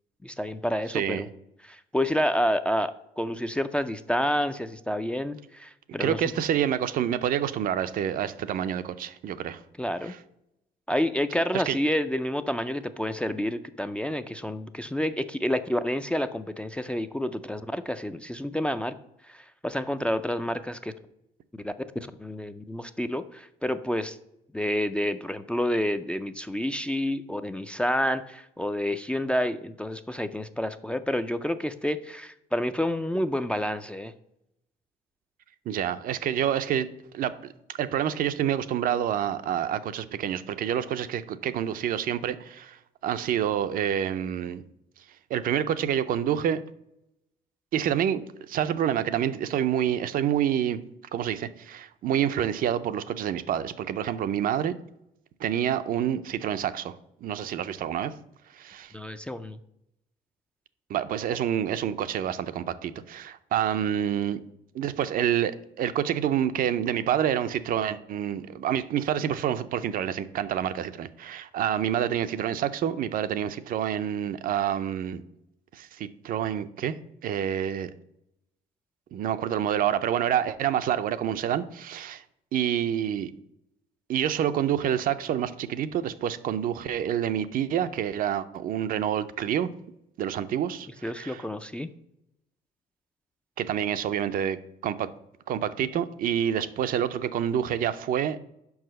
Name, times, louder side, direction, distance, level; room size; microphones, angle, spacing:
voice 1, 0.2-1.3 1.6-6.2 9.8-10.1 10.9-18.9 19.2-20.9 21.6-21.7 22.2-24.2 24.5-34.1 58.9-59.6 91.0-91.9, equal, 5° left, 0.3 m, -29 dB
voice 2, 0.9-1.3 6.0-9.6 10.1-10.2 11.5-11.8 35.7-37.3 37.7-42.8 43.0-44.6 45.3-46.6 47.7-50.8 51.1-54.8 55.4-57.0 57.2-58.1 58.5-58.9 60.9-64.4 64.7-75.2 75.7-77.9 79.1-82.2 82.5-83.3 84.1-89.7 90.2-90.9 91.2-91.4 93.6-95.1 95.5-98.4, right 10 dB, 55° right, 0.5 m, -28 dB
5.5 x 4.7 x 6.3 m
cardioid pair, 110°, 17 cm